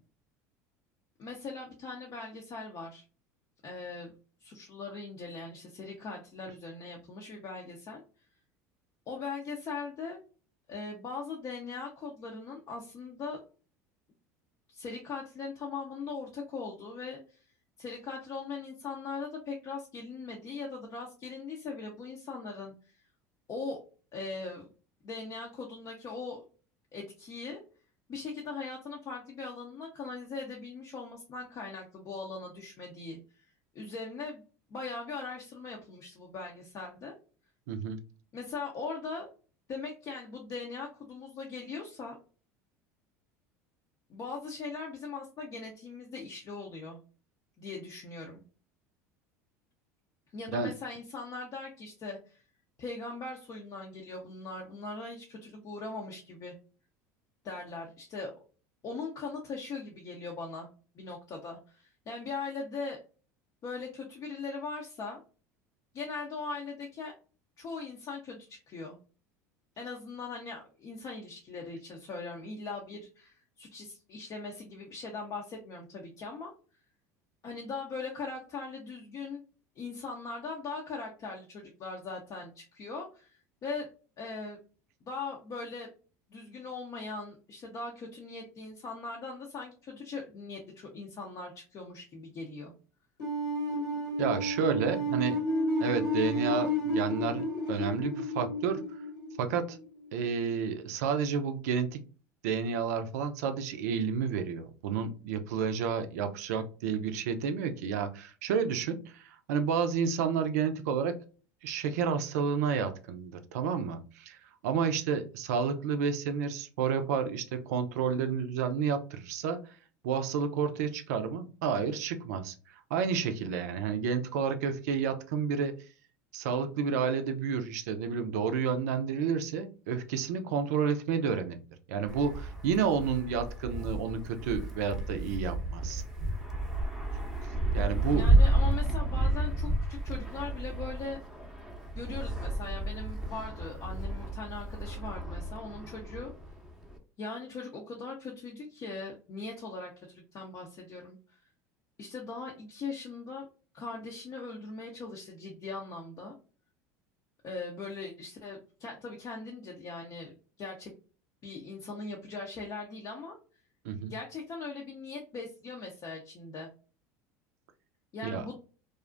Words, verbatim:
Mesela bir tane belgesel var. Ee, suçluları inceleyen işte seri katiller üzerine yapılmış bir belgesel. O belgeselde e, bazı D N A kodlarının aslında seri katillerin tamamında ortak olduğu ve seri katil olmayan insanlarda da pek rast gelinmediği ya da rast gelindiyse bile bu insanların o e, D N A kodundaki o etkiyi bir şekilde hayatının farklı bir alanına kanalize edebilmiş olmasından kaynaklı bu alana düşmediği üzerine bayağı bir araştırma yapılmıştı bu belgeselde. Hı hı. Mesela orada demek ki yani bu D N A kodumuzla geliyorsa bazı şeyler bizim aslında genetiğimizde işli oluyor diye düşünüyorum. Ya da Yani mesela insanlar der ki işte peygamber soyundan geliyor bunlar. Bunlara hiç kötülük uğramamış gibi derler. İşte onun kanı taşıyor gibi geliyor bana bir noktada. Yani bir ailede böyle kötü birileri varsa genelde o ailedeki çoğu insan kötü çıkıyor. En azından hani insan ilişkileri için söylüyorum. İlla bir suç is- işlemesi gibi bir şeyden bahsetmiyorum tabii ki ama hani daha böyle karakterli, düzgün insanlardan daha karakterli çocuklar zaten çıkıyor ve e, daha böyle düzgün olmayan, işte daha kötü niyetli insanlardan da sanki kötü ço- niyetli ço- insanlar çıkıyormuş gibi geliyor. ya şöyle hani evet D N A genler önemli bir faktör. Fakat eee, sadece bu genetik D N A'lar falan sadece eğilimi veriyor. Bunun yapılacağı yapacak diye bir şey demiyor ki. Ya şöyle düşün. Hani bazı insanlar genetik olarak şeker hastalığına yatkındır, tamam mı? Ama işte sağlıklı beslenir, spor yapar, işte kontrollerini düzenli yaptırırsa bu hastalık ortaya çıkar mı? Hayır, çıkmaz. Aynı şekilde yani hani genetik olarak öfkeye yatkın biri sağlıklı bir ailede büyür, işte ne bileyim doğru yönlendirilirse öfkesini kontrol etmeyi de öğrenebilir. Yani bu yine onun yatkınlığı onu kötü veyahut da iyi yapmaz. Yani bu Yani ama mesela bazen çok küçük çocuklar bile böyle görüyoruz mesela. Yani benim vardı, annemin bir tane arkadaşı vardı mesela, onun çocuğu, yani çocuk o kadar kötüydü ki, niyet olarak kötülükten bahsediyorum. İşte daha iki yaşında kardeşini öldürmeye çalıştı ciddi anlamda. Ee, böyle işte ke- tabii kendince yani gerçek bir insanın yapacağı şeyler değil ama hı hı. gerçekten öyle bir niyet besliyor mesela içinde. Yani Ya bu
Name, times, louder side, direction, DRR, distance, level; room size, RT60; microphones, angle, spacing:
voice 1, 1.2-3.0 3.6-4.1 4.4-8.0 9.1-10.2 10.7-13.4 14.7-17.4 17.8-23.0 23.5-23.8 24.1-24.6 25.0-26.4 26.9-27.6 28.1-33.2 33.7-34.4 34.7-37.1 38.3-39.3 39.7-42.2 44.1-47.0 47.6-48.4 50.3-52.4 52.8-56.6 57.4-58.3 58.8-60.7 61.0-63.0 63.6-65.2 65.9-67.2 67.6-69.0 69.8-76.5 77.4-79.4 79.8-83.9 84.2-84.6 85.0-85.9 86.3-92.7 138.1-141.2 141.9-146.3 147.2-151.4 152.0-153.5 153.7-156.3 157.4-160.3 160.6-160.9 161.4-163.4 164.1-166.7 168.1-168.5, left 4 dB, 45° left, 0 dB, 0.6 m, -40 dB
voice 2, 37.7-38.0 50.5-50.7 94.2-95.4 95.8-98.8 99.4-99.8 100.1-102.0 102.4-111.2 111.6-114.4 114.6-119.7 120.0-125.7 126.3-131.6 131.9-136.0 137.7-138.3 163.8-164.1 168.2-168.4, right 6 dB, 75° right, 8 dB, 0.4 m, -30 dB
sound 1, 93.2-100.1, equal, 85° left, 1.4 m, -31 dB
Wind, 132.1-147.0, right 1 dB, 5° right, 0.6 m, -31 dB
2.4 x 2.1 x 2.4 m, 0.37 s
hypercardioid pair, 80°, 9 cm